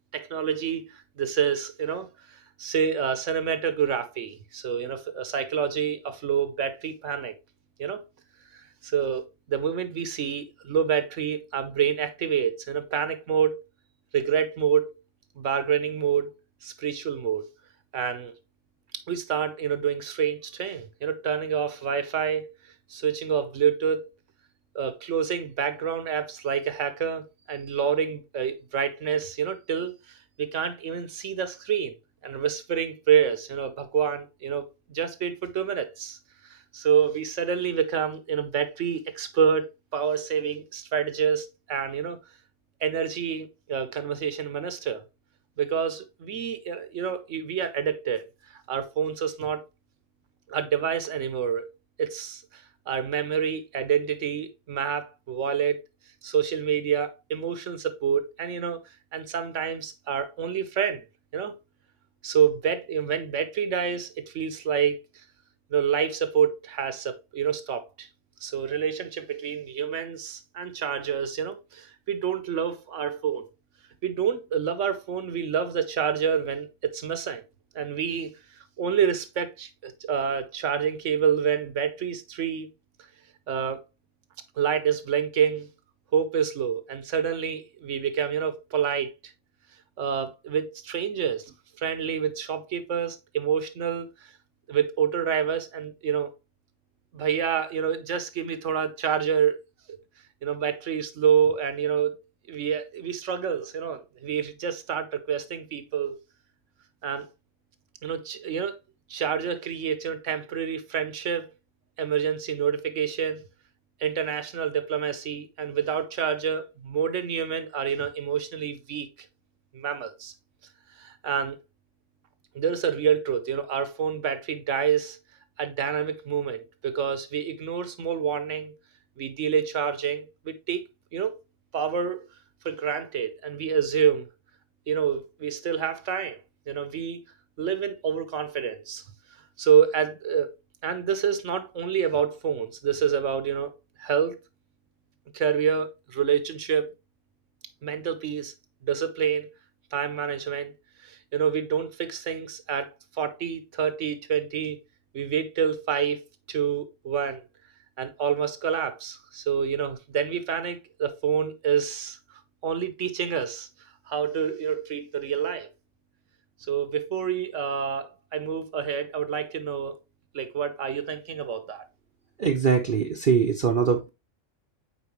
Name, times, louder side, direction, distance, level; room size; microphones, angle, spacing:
voice 1, 0.1-7.3 7.8-8.0 8.5-13.6 14.1-14.9 15.4-17.5 17.9-18.3 18.9-22.5 22.9-24.1 24.7-29.9 30.4-31.9 32.2-36.2 36.5-39.7 39.9-42.2 42.8-45.0 45.6-48.3 48.7-49.6 50.5-51.6 52.0-55.8 56.2-58.8 59.1-61.1 61.3-61.6 62.2-65.0 65.7-68.1 68.4-73.5 74.0-77.4 77.7-78.3 78.8-82.7 83.5-83.8 84.6-85.7 86.1-89.1 90.0-94.3 94.7-96.3 97.1-99.6 100.4-102.2 102.5-106.2 107.0-107.3 108.0-108.8 109.1-111.5 112.0-113.4 114.0-119.1 119.7-120.3 121.0-121.6 122.5-125.2 125.6-128.7 129.2-130.8 131.1-131.3 131.7-132.2 132.6-134.3 134.9-136.4 136.7-137.2 137.6-139.0 139.6-140.5 140.8-143.7 144.0-144.4 145.3-146.9 147.8-148.5 148.8-149.5 149.9-150.7 151.0-152.9 153.2-154.8 155.1-156.2 156.5-157.4 158.0-162.2 162.6-163.7 164.1-165.7 166.7-170.0 170.3-171.8, right 8 dB, 75° right, 1.2 m, -27 dB
voice 2, 172.4-174.1, right 6 dB, 45° right, 0.9 m, -22 dB
8.3 x 4.5 x 3.0 m
omnidirectional pair, 1.3 m